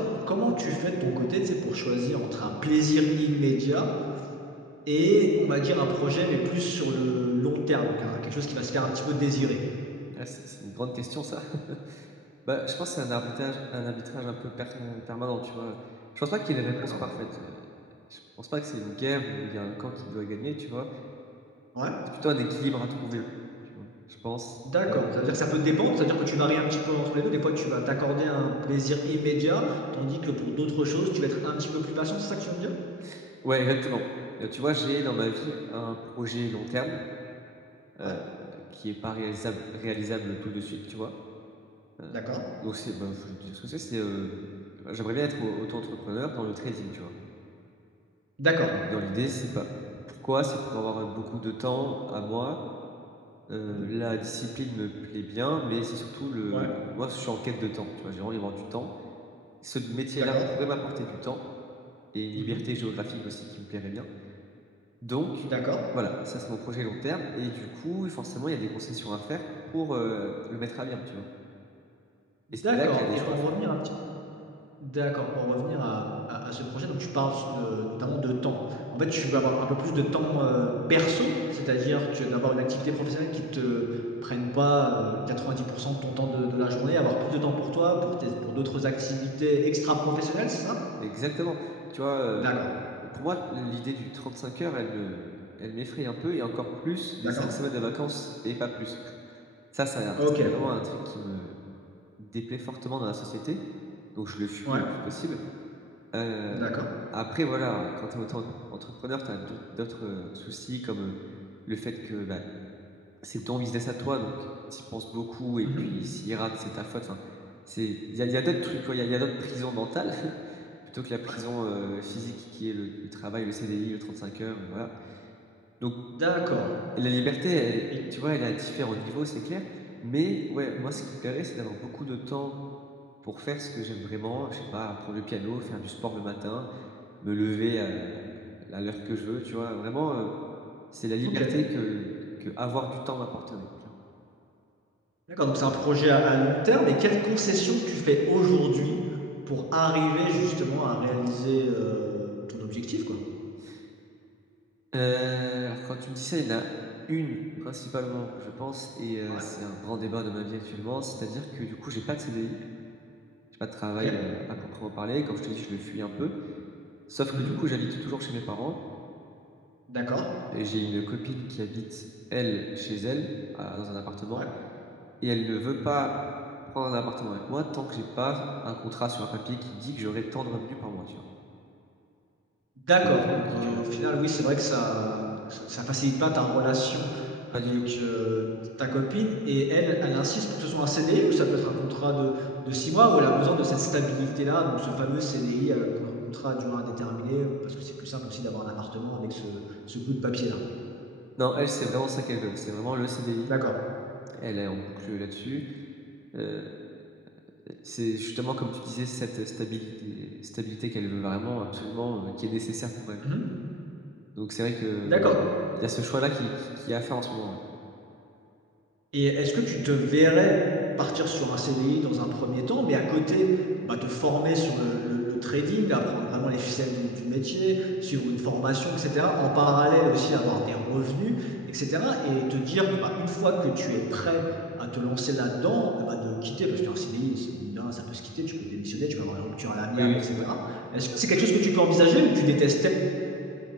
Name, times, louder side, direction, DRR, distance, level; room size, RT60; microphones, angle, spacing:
voice 1, 0.0-4.0 4.9-9.6 21.7-21.9 24.6-32.7 38.0-38.2 42.1-42.4 48.4-48.7 53.7-53.8 56.5-56.7 60.1-60.5 62.3-62.6 65.5-65.8 72.6-73.0 73.3-73.8 74.8-90.8 92.4-92.7 97.2-97.5 100.2-100.5 104.6-104.8 106.5-106.9 115.6-115.9 121.3-121.4 126.2-126.7 141.4-141.5 145.3-149.0 149.5-153.2 159.3-159.4 164.0-164.1 167.3-167.6 169.9-170.3 174.3-174.5 182.9-188.5 188.8-199.6 199.9-200.6 203.5-203.7 213.2-213.4 215.0-215.4 219.1-234.5 234.8-242.9, right 1 dB, 80° right, 2 dB, 1.2 m, -26 dB
voice 2, 10.1-12.1 12.5-15.8 16.2-17.6 18.1-21.0 22.2-23.3 23.7-23.9 24.2-24.6 24.9-25.2 33.0-34.0 34.4-37.0 38.0-38.3 38.7-41.1 42.0-42.2 42.6-44.5 44.8-47.1 48.9-49.7 50.1-52.6 53.5-58.9 59.6-61.4 62.1-64.1 65.0-65.5 65.9-69.4 69.7-71.3 72.5-73.4 91.0-92.5 93.1-99.0 99.7-101.5 102.2-103.6 104.2-105.4 106.1-106.7 107.1-108.4 108.7-111.2 111.7-112.4 113.2-114.4 114.7-117.2 117.7-120.7 120.9-125.3 125.8-125.9 127.0-132.5 133.2-136.9 137.2-138.3 138.7-140.3 140.9-142.1 142.4-143.7 153.6-153.8 154.9-156.6 157.1-162.6 163.6-166.3 167.1-168.8 170.5-172.0 172.3-173.3 173.5-174.6 175.2-176.1 176.7-181.2 183.0-183.9 187.5-187.9 201.4-203.5 204.3-205.8 206.3-206.7 207.7-213.2 214.4-215.4 215.7-217.6 239.9-240.5, right 1 dB, 15° right, 4 dB, 0.5 m, -32 dB
11.0 x 5.9 x 8.3 m, 2.7 s
head